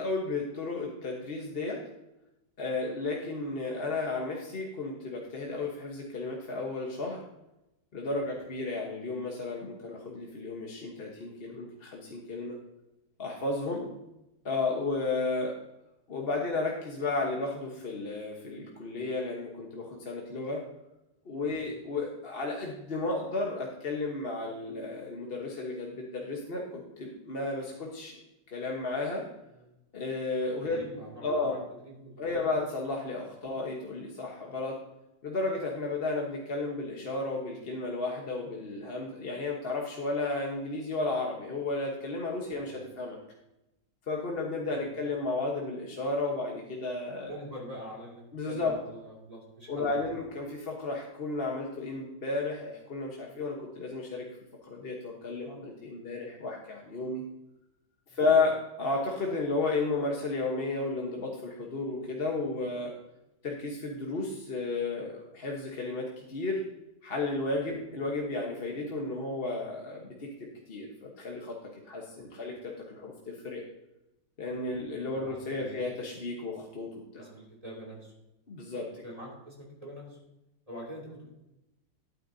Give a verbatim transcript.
قوي بطرق التدريس ديت، آه، لكن انا عن نفسي كنت بجتهد قوي في حفظ الكلمات في اول شهر لدرجه كبيره. يعني اليوم مثلا ممكن اخد لي في اليوم عشرين تلاتين كلمه، ممكن خمسين كلمه احفظهم. اه و... وبعدين اركز بقى على اللي باخده في ال... في الكليه، لان كنت باخد سنه لغه، و... وعلى قد ما اقدر اتكلم مع ال- المدرسه اللي كانت بتدرسنا. كنت ما بسكتش كلام معاها، آه، وهي اه هي بقى تصلح لي اخطائي، تقول لي صح غلط، لدرجه احنا بدانا بنتكلم بالاشاره وبالكلمه الواحده وبالهمز. يعني هي ما بتعرفش ولا انجليزي ولا عربي، هو لا تكلمها روسي هي مش هتفهمك. فكنا بنبدا نتكلم مع بعض بالاشاره، وبعد كده مجبر بقى على انك تتكلم بالظبط. باللغة، خلاص مفيش حل غيره. وبعدين كان في فقرة احكوا لنا عملتوا ايه امبارح، احكوا لنا مش عارف ايه، وانا كنت لازم اشارك في الفقرة ديت واتكلم عملت ايه امبارح واحكي عن يومي. فاعتقد اللي هو ايه الممارسة اليومية والانضباط في الحضور وكده، والتركيز في الدروس، آه، حفظ كلمات كتير، حل الواجب. الواجب يعني فايدته ان هو بتكتب كتير فتخلي خطك يتحسن، تخلي كتابتك الحروف تفرق، لان اللغة الروسية فيها تشبيك وخطوط وبتاع. قسم الكتابة نفسه بالظبط تفرق كده. معاك في قسم الكتابة نفسه. طبعا كده انت كنت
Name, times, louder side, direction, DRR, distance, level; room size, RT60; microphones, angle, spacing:
voice 1, 0.0-1.8 2.6-7.2 7.9-12.6 13.2-13.8 14.4-15.5 16.1-20.6 21.2-28.2 28.5-29.2 29.9-30.8 31.2-31.6 32.2-34.8 35.2-43.2 44.1-47.4 48.3-48.7 49.7-54.3 54.6-57.2 58.1-62.9 63.4-66.6 67.0-71.6 71.9-73.6 74.4-77.2 78.5-79.0, left 3 dB, 35° left, -1 dB, 1.1 m, -33 dB
voice 2, 30.6-32.5 33.4-33.6 42.5-42.9 44.7-45.0 47.3-50.1 67.6-67.8 72.2-72.5 74.7-74.8 75.1-75.8 77.2-78.1 79.0-80.2 80.7-81.3, equal, 20° right, -2 dB, 2.6 m, -45 dB
12.0 x 9.0 x 2.7 m, 0.91 s
omnidirectional pair, 2.0 m